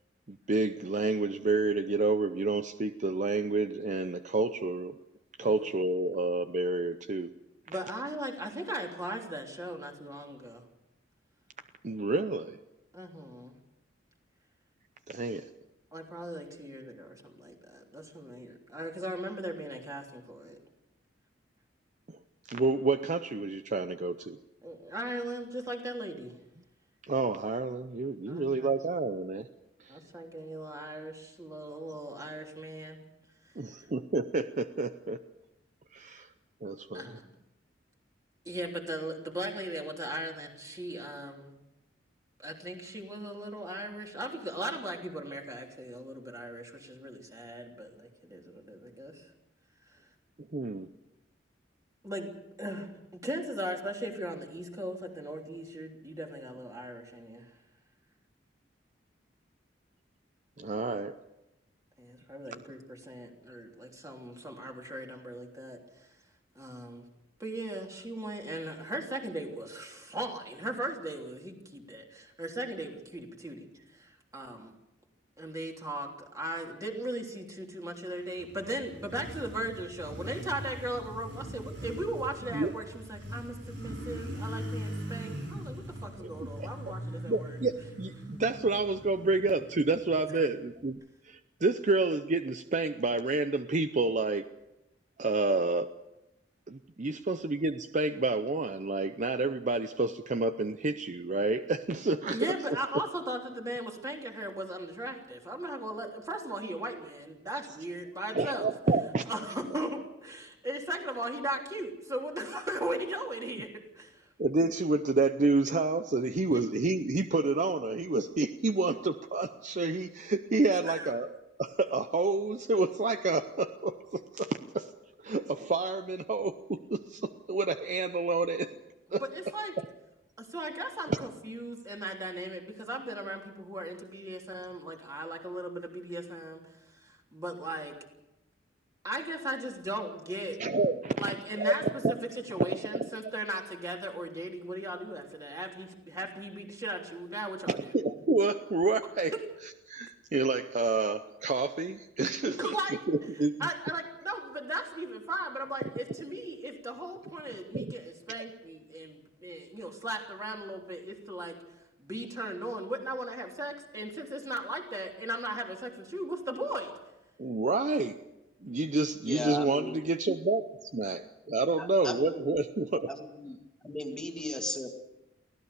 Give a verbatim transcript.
big language barrier to get over if you don't speak the language, and the cultural cultural uh, barrier too. But I like I think I applied to that show not too long ago. Really? Uh-huh. Dang it. Like probably like two years ago or something like that. That's familiar. Because I, I remember there being a casting for it. Well, what country was you trying to go to? Ireland, just like that lady. Oh, Ireland. You you really uh-huh. like Ireland, man. I was trying to get a little Irish, little little Irish man. That's funny. Yeah, but the the black lady that went to Ireland, she um, I think she was a little Irish. I think a lot of black people in America are actually a little bit Irish, which is really sad, but like it is what it is, I guess. Hmm. Like uh, chances are, especially if you're on the East Coast, like the Northeast, you you definitely got a little Irish in you. All right. Yeah, it's probably like three percent or like some some arbitrary number like that. Um, but yeah, she went, and her second date was fine. Her first date was, he could keep that. Her second date was cutie patootie. Um, and they talked. I didn't really see too too much of their date. But then, but back to the Virgin show. When they tied that girl up a rope, I said, if we were watching that at work, she was like, I'm a submissive. I like being spanked. I was like, what the fuck is going on? I'm watching this at work. Yeah, that's what I was going to bring up, too. That's what I meant. This girl is getting spanked by random people. Like, uh, you're supposed to be getting spanked by one. Like, not everybody's supposed to come up and hit you, right? Yeah, but I also thought that the man was spanking her was unattractive. I'm not going to let... First of all, he a white man. That's weird by itself. Um, and second of all, he not cute. So what the fuck are we doing here? And then she went to that dude's house, and he was he he put it on her. He was he, he wanted to punch her. He he had like a a hose. It was like a a fireman hose with a handle on it. But it's like, so I guess I'm confused in that dynamic because I've been around people who are into B D S M. Like I like a little bit of B D S M, but like I guess I just don't get, like, in that specific situation, since they're not together or dating, what do y'all do after that? After he, after he beat the shit out of you, now what y'all do? What? Right. You're like, uh, coffee? like, I, I, like, no, but that's even fine. But I'm like, if to me, if the whole point of me getting spanked and, and, and you know, slapped around a little bit is to, like, be turned on, wouldn't I want to have sex? And since it's not like that, and I'm not having sex with you, what's the point? Right. You just you yeah, just wanted I mean, to get your butt smacked. I don't know. I, I, what, what, what? I mean, B D S M,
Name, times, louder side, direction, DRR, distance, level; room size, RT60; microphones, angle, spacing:
voice 1, 0.3-5.0 5.4-7.3 11.8-12.6 15.1-15.5 22.5-24.4 27.1-29.5 29.8-30.0 33.6-35.2 35.9-36.3 36.6-37.2 50.4-50.9 60.6-61.2 82.5-82.7 86.4-86.7 87.3-91.0 91.2-94.4 95.2-95.9 96.7-102.8 108.3-109.2 114.4-121.3 121.6-124.9 125.2-128.7 129.1-129.2 131.1-131.2 140.6-141.2 141.6-142.1 142.6-143.1 147.7-149.3 149.9-152.7 153.1-153.5 157.7-157.9 167.4-168.2 168.6-173.1, right 3 dB, 45° right, 10 dB, 0.6 m, -29 dB
voice 2, 7.7-10.6 12.9-13.5 15.9-20.6 24.6-26.4 28.3-28.7 29.9-33.0 36.0-36.2 36.9-37.3 38.4-41.5 42.4-49.3 49.9-50.0 52.0-52.3 52.6-57.5 62.0-66.1 66.5-67.0 67.4-74.7 75.4-76.1 76.3-87.6 90.3-90.5 102.3-108.7 109.3-113.7 113.9-114.3 116.5-116.6 120.9-121.2 129.2-129.7 130.4-137.9 139.0-140.6 141.2-141.8 142.1-142.2 142.5-147.9 152.5-153.0 153.6-161.6 162.0-166.9, right 1 dB, 20° right, 1 dB, 3.2 m, -38 dB
Motorcycle, 78.2-90.9, equal, 85° right, 7.8 m, -41 dB
voice 3, 169.2-170.0 171.8-172.5 173.1-173.6 173.8-174.9, left 1 dB, 5° left, 2 dB, 2.3 m, -36 dB
24.0 x 16.5 x 6.8 m, 0.93 s
head